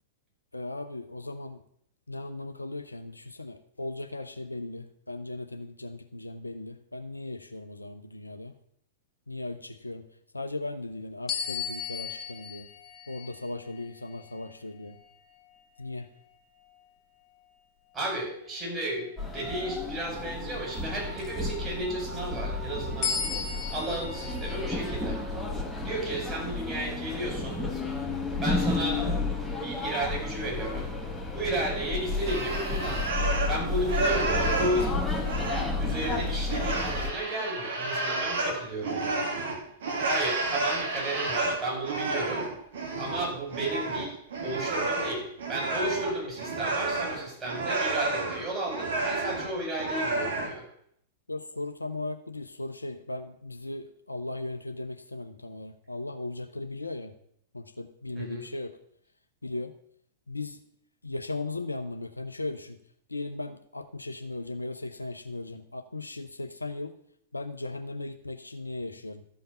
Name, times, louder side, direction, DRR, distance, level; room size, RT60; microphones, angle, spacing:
voice 1, 0.5-1.6 2.1-8.5 9.3-10.1 10.3-12.7 13.1-15.0 15.8-16.1 28.1-28.3 51.3-57.1 57.5-58.8 59.4-59.7 60.3-60.6 61.0-62.8 63.1-67.0 67.3-69.3, left 2 dB, 90° left, 8 dB, 0.8 m, -37 dB
sound 1, 11.3-16.0 16.6-16.8 23.0-24.6, left 7 dB, 35° left, 1.9 m, -36 dB
voice 2, 17.9-19.1 19.3-23.3 23.7-25.2 25.7-27.6 28.4-29.1 29.6-30.9 31.3-33.0 33.5-34.9 35.8-39.3 40.0-42.5 42.9-44.1 44.4-50.6 58.1-58.4, right 1 dB, 20° right, -2 dB, 6.2 m, -33 dB
sound 2, 19.2-37.1, left 3 dB, 5° left, 1.8 m, -32 dB
sound 3, 32.3-33.6 33.8-50.5, right 3 dB, 65° right, 2.6 m, -31 dB
13.5 x 5.7 x 6.9 m, 0.67 s
figure-of-eight pair, 100°, 0 cm